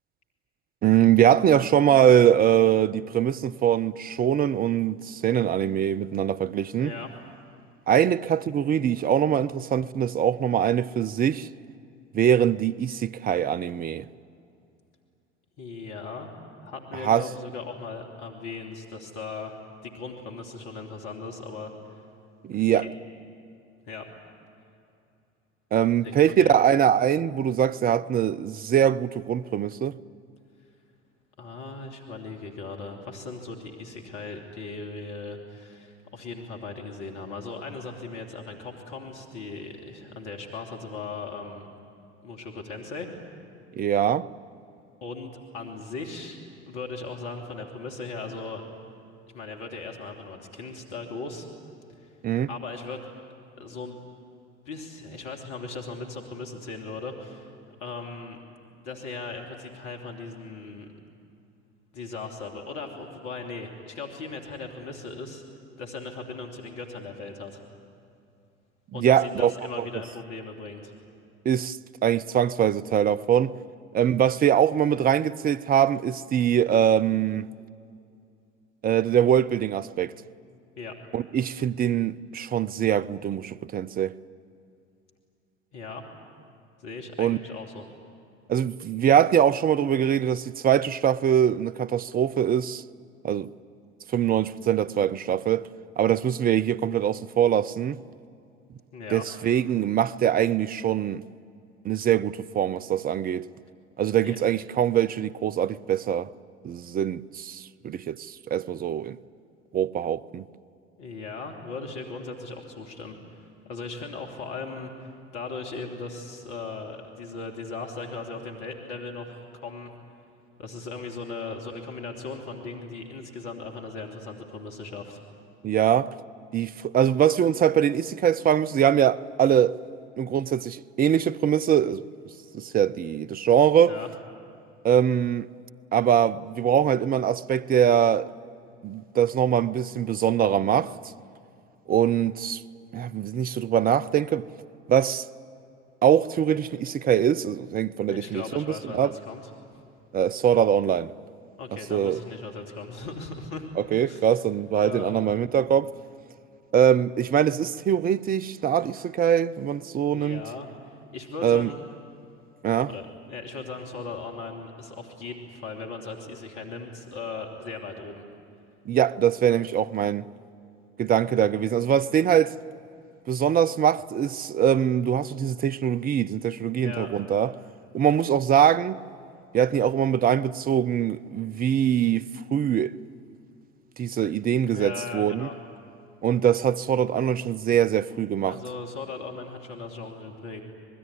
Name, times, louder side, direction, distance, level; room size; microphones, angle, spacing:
voice 1, 0.8-6.9 7.9-11.5 12.1-14.1 17.0-17.3 22.4-22.9 25.7-30.0 43.7-44.3 52.2-52.5 68.9-69.5 69.8-69.9 71.4-73.5 73.9-77.5 78.8-80.2 81.1-84.1 87.2-87.4 88.5-92.8 93.2-93.5 94.1-95.7 96.0-98.0 99.1-101.2 101.8-103.5 104.0-106.3 106.6-109.2 109.7-110.5 125.6-126.1 126.5-129.7 130.2-132.0 132.5-133.9 134.8-135.5 135.9-138.3 138.8-140.9 141.9-142.6 142.9-144.5 144.9-145.3 146.0-149.1 150.1-151.1 151.9-152.2 153.8-155.9 156.7-160.4 161.4-161.7 162.6-162.9 168.9-170.2 171.0-172.6 173.3-177.5 177.9-179.0 179.5-182.9 184.0-185.5 186.2-188.6, right 9 dB, 25° right, 0.6 m, -22 dB
voice 2, 6.8-7.1 15.6-16.3 16.6-19.5 19.8-22.0 22.8-22.9 23.9-24.1 26.0-26.6 31.4-41.7 42.2-43.1 45.0-46.4 46.7-48.6 49.3-51.5 52.0-52.1 52.5-53.0 53.6-54.0 54.7-57.5 57.8-58.4 58.8-60.9 61.9-65.4 65.8-67.6 68.9-70.9 80.8-80.9 85.7-86.0 86.8-87.8 98.9-99.2 104.2-104.4 111.0-113.2 113.6-119.9 120.6-125.2 133.9-134.1 148.1-149.4 151.6-153.7 154.1-154.2 154.8-155.2 160.0-161.8 162.9-168.2 176.8-177.1 184.7-185.5 188.5-190.6, left 4 dB, 60° left, 2.9 m, -38 dB
26.5 x 20.5 x 9.7 m
figure-of-eight pair, 70°, 36 cm